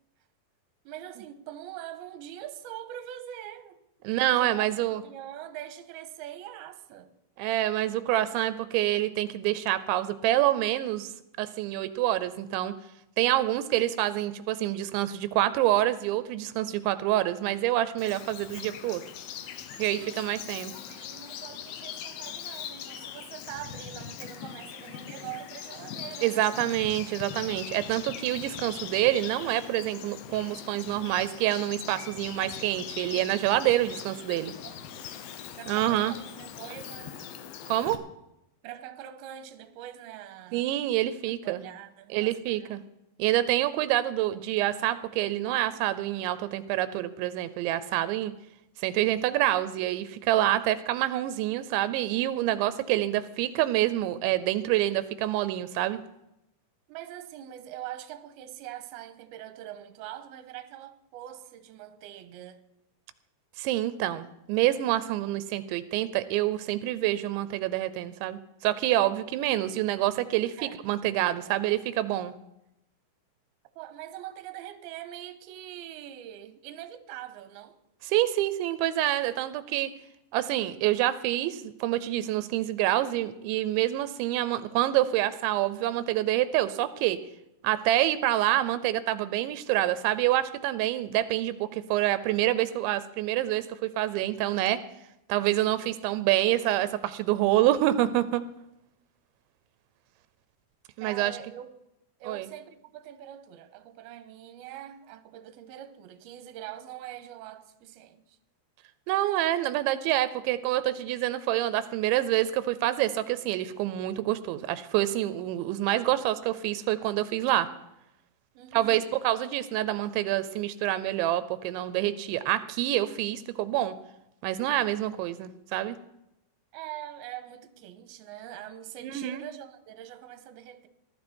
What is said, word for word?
Mas assim, pão leva um dia só pra fazer. Não, é, mas Faz o. amanhã, deixa crescer e assa. É, mas o croissant é porque ele tem que deixar a pausa pelo menos, assim, oito horas. Então, tem alguns que eles fazem, tipo assim, um descanso de quatro horas e outro descanso de quatro horas, mas eu acho melhor fazer do dia pro outro. Porque aí fica mais tempo. Não todos os dias consegue não, né? Mas se você tá abrindo, a manteiga começa a derreter, volta pra geladeira. Exatamente, exatamente. É tanto que o descanso dele não é, por exemplo, como os pães normais, que é num espaçozinho mais quente. Ele é na geladeira o descanso dele. Pra ficar Aham. crocante depois, né? Como? Pra ficar crocante depois, né? A Sim, ele fica. folhada, Ele nossa, fica. verdade. E ainda tem o cuidado do- de assar, porque ele não é assado em alta temperatura, por exemplo. Ele é assado em cento e oitenta graus. E aí fica lá até ficar marronzinho, sabe? E o negócio é que ele ainda fica mesmo, é, dentro ele ainda fica molinho, sabe? Mas assim, mas eu acho que é porque se assar em temperatura muito alta, vai virar aquela poça de manteiga. Sim, então. Mesmo assando nos cento e oitenta, eu sempre vejo a manteiga derretendo, sabe? Só que óbvio que menos. E o negócio é que ele fica É. manteigado, sabe? Ele fica bom. Pô, mas a manteiga derreter é meio que inevitável, não? Sim, sim, sim, pois é. É tanto que, assim, eu já fiz, como eu te disse, nos quinze graus, e, e mesmo assim, a man- quando eu fui assar, óbvio, a manteiga derreteu. Só que, até ir pra lá, a manteiga tava bem misturada, sabe? Eu acho que também depende, porque foi a primeira vez que eu- as primeiras vezes que eu fui fazer, então, né? Talvez eu não fiz tão bem essa, essa parte do rolo. Mas eu acho Cara, que. eu, eu Oi. sempre culpo a temperatura. A culpa não é minha, a culpa é da temperatura. Quinze graus não é gelado o suficiente. Não, é, na verdade é, porque como eu tô te dizendo, foi uma das primeiras vezes que eu fui fazer. Só que assim, ele ficou muito gostoso. Acho que foi assim, o- os mais gostosos que eu fiz foi quando eu fiz lá. Talvez por Uhum. causa disso, né? Da manteiga se misturar melhor, porque não derretia. Aqui eu fiz, ficou bom. Mas não é a mesma coisa, sabe? É, é muito quente, né? A- Você tira da geladeira já começa a derreter.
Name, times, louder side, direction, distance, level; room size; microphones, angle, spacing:
voice 1, 0.8-3.8 4.4-4.7 4.9-7.1 19.9-26.5 34.4-37.3 38.6-40.7 41.4-42.7 56.9-62.6 70.6-70.8 73.8-77.8 101.0-101.7 102.2-108.4 118.5-119.1 126.7-130.9, right 12 dB, 70° right, 2.7 m, -43 dB
voice 2, 4.0-5.0 7.4-11.1 11.4-12.7 13.2-19.0 19.8-20.7 26.2-34.5 35.7-36.1 37.7-38.0 40.5-41.6 42.1-42.8 43.2-48.3 48.8-56.0 63.6-70.5 70.8-72.3 78.0-79.9 80.3-87.2 87.6-94.8 95.3-98.4 101.0-101.4 102.3-102.5 109.1-117.7 118.7-124.0 124.4-126.0 129.0-129.4, right 14 dB, 85° right, 3.0 m, -27 dB
Bird vocalization bird call bird song, 18.0-38.0, left 9 dB, 70° left, 2.4 m, -41 dB
19.0 x 12.0 x 4.4 m
omnidirectional pair, 5.2 m